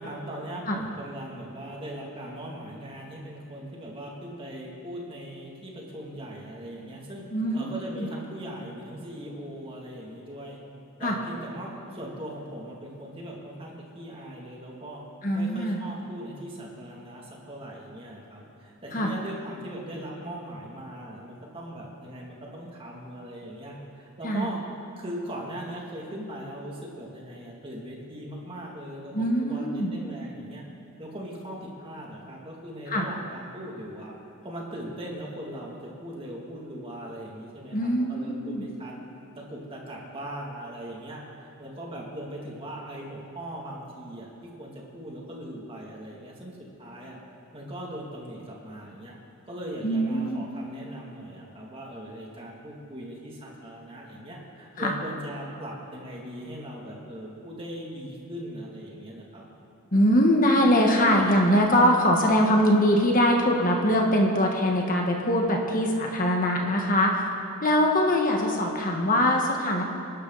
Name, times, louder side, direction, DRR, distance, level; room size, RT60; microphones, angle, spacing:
voice 1, 0.0-7.3 7.5-10.6 11.0-15.0 15.3-24.6 25.0-30.6 31.0-34.1 34.4-39.0 39.4-47.2 47.5-49.2 49.5-59.5, equal, 25° right, -3 dB, 2.6 m, -39 dB
voice 2, 7.3-7.7 8.0-8.1 11.0-11.1 15.2-15.8 18.9-19.1 24.2-24.5 29.1-29.9 32.9-33.0 37.7-38.6 49.8-50.4 54.8-54.9 59.9-67.2 67.6-69.8, equal, 40° left, 1 dB, 1.5 m, -22 dB
28.0 x 12.0 x 4.1 m, 2.9 s
head